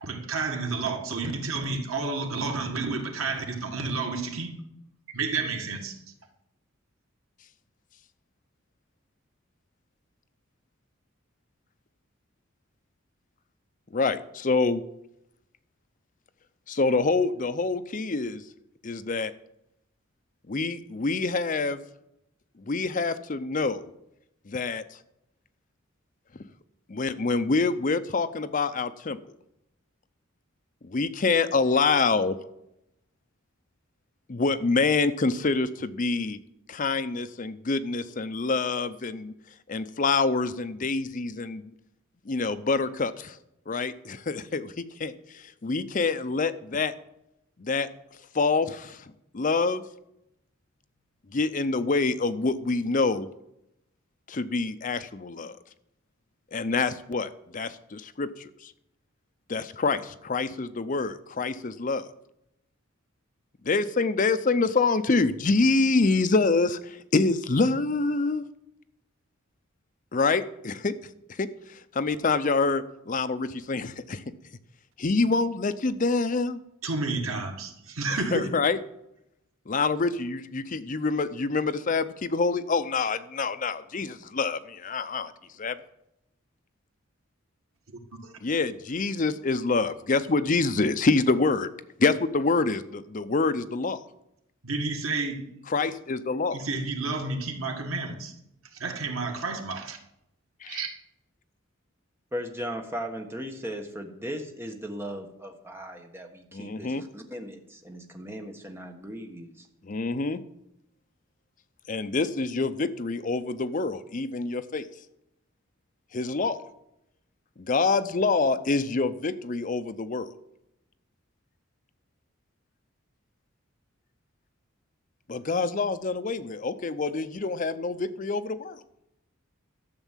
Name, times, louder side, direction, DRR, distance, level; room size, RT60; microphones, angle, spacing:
voice 1, 0.0-4.5 5.1-6.0 76.8-78.5 88.2-88.3 94.6-95.5 96.5-98.3 98.7-100.0 100.7-101.0, right 3 dB, 85° right, 3 dB, 1.9 m, -30 dB
voice 2, 13.9-14.8 16.7-18.4 18.8-19.3 20.5-21.8 22.7-23.9 24.5-24.8 26.9-29.2 30.8-32.4 34.3-36.4 36.7-39.3 39.7-41.7 42.3-43.4 43.7-46.9 47.6-47.9 48.3-49.0 49.3-49.8 51.3-53.3 54.3-55.6 56.5-58.7 59.5-62.0 63.7-68.4 70.1-70.9 71.4-71.5 71.9-74.2 75.0-76.6 78.3-78.8 79.7-85.3 85.6-85.8 88.4-91.7 92.0-94.0 95.7-96.6 100.6-100.8 106.5-107.0 109.8-110.4 111.9-114.9 116.1-116.6 117.7-120.3 125.3-128.8, left 3 dB, 40° left, 12 dB, 0.6 m, -26 dB
voice 3, 102.3-109.7, equal, 10° right, 3 dB, 1.3 m, -37 dB
12.5 x 7.2 x 7.4 m, 0.81 s
head